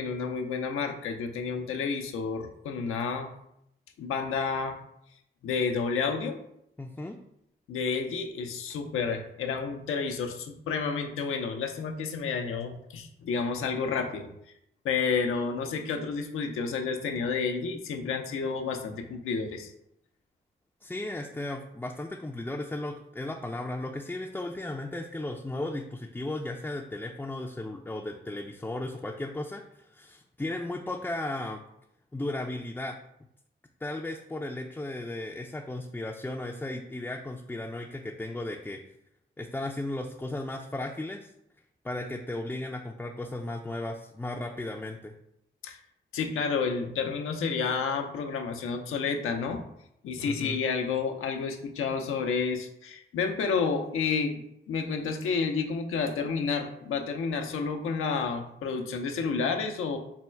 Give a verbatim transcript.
era una muy buena marca. Yo tenía un televisor con una banda de doble audio Ujú. de L G, es súper, era un televisor supremamente bueno. Lástima que se me dañó, digamos, algo rápido. Pero no sé qué otros dispositivos hayas tenido de L G, siempre han sido bastante cumplidores. Sí, este, bastante cumplidores es, lo, es la palabra. Lo que sí he visto últimamente es que los nuevos dispositivos, ya sea de teléfono de celu- o de televisores o cualquier cosa, tienen muy poca durabilidad. Tal vez por el hecho de, de esa conspiración o esa i- idea conspiranoica que tengo de que están haciendo las cosas más frágiles para que te obliguen a comprar cosas más nuevas más rápidamente. Sí, claro, el término sería programación obsoleta, ¿no? Y sí, Ujú. sí, algo, algo he escuchado sobre eso. Ven, pero eh, me cuentas que L G como que va a terminar, ¿va a terminar solo con la producción de celulares o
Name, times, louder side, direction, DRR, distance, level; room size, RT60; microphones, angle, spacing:
voice 1, 0.0-3.3 4.0-4.8 5.4-6.4 7.7-14.3 14.8-19.7 45.6-45.8 46.1-49.6 50.0-54.4 54.7-60.0, left 5 dB, 90° left, 4 dB, 0.5 m, -30 dB
voice 2, 6.8-7.2 20.8-31.6 32.1-33.0 33.8-38.8 39.4-41.3 41.8-45.2 50.2-50.6, left 2 dB, 10° left, 1 dB, 0.4 m, -35 dB
3.4 x 2.2 x 4.3 m, 0.78 s
cardioid pair, 55°, 21 cm